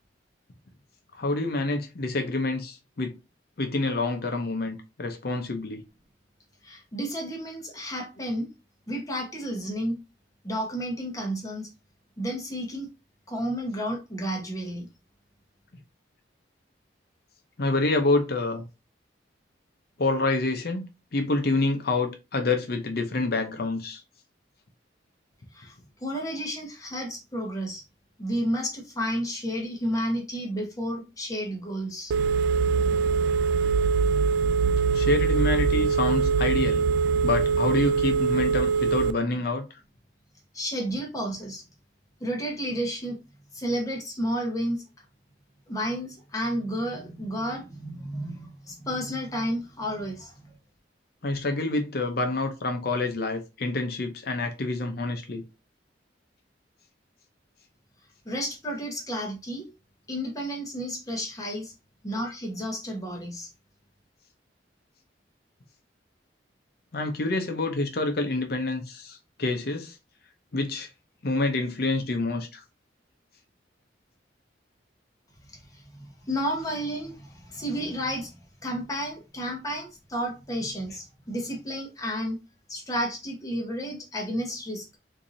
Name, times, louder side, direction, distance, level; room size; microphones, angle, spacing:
voice 1, 1.2-3.1 3.6-5.8 17.6-18.6 20.0-24.0 34.9-36.8 37.2-39.6 51.2-55.4 66.9-69.9 70.5-70.9 71.2-72.6, left 2 dB, 55° left, 0.6 m, -27 dB
voice 2, 6.6-8.5 8.9-10.0 10.4-11.7 12.2-12.9 13.3-14.9 25.5-27.8 28.2-32.1 40.5-41.6 42.2-43.2 43.5-44.8 45.7-50.6 58.2-59.7 60.1-61.7 62.0-63.5 75.7-75.8 76.2-78.3 78.6-82.4 82.7-84.9, equal, 20° left, 1.0 m, -31 dB
Telephone, 32.1-39.1, right 5 dB, 80° right, 0.3 m, -23 dB
4.5 x 2.7 x 2.6 m
head